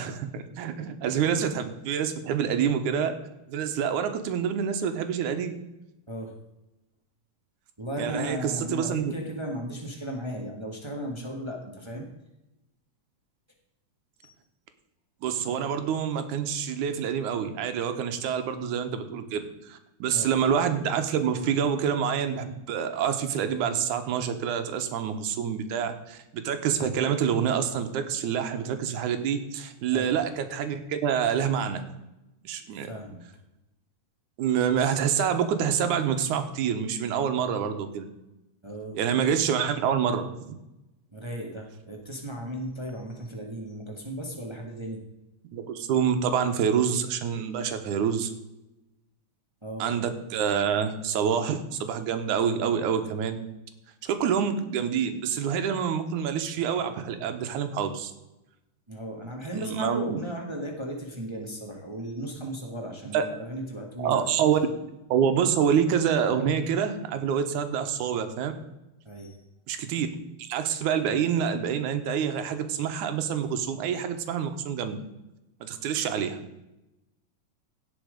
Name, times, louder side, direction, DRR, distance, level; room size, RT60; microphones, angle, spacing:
voice 1, 0.0-3.1 3.5-5.5 8.0-9.1 15.2-31.8 32.4-32.9 34.4-38.1 38.9-40.6 45.5-48.3 49.8-53.4 54.0-58.1 59.5-60.2 63.1-63.2 64.0-64.6 65.1-68.5 69.7-70.1 70.4-75.0 75.6-76.4, right 8 dB, 85° right, 8 dB, 2.4 m, -27 dB
voice 2, 7.8-12.1 14.2-14.4 20.1-20.3 29.9-30.2 32.8-33.2 38.6-39.0 41.1-45.0 49.6-49.8 58.9-64.3 69.0-69.4, right 1 dB, 40° right, 1 dB, 0.4 m, -36 dB
17.0 x 5.9 x 5.1 m, 0.95 s
omnidirectional pair, 3.4 m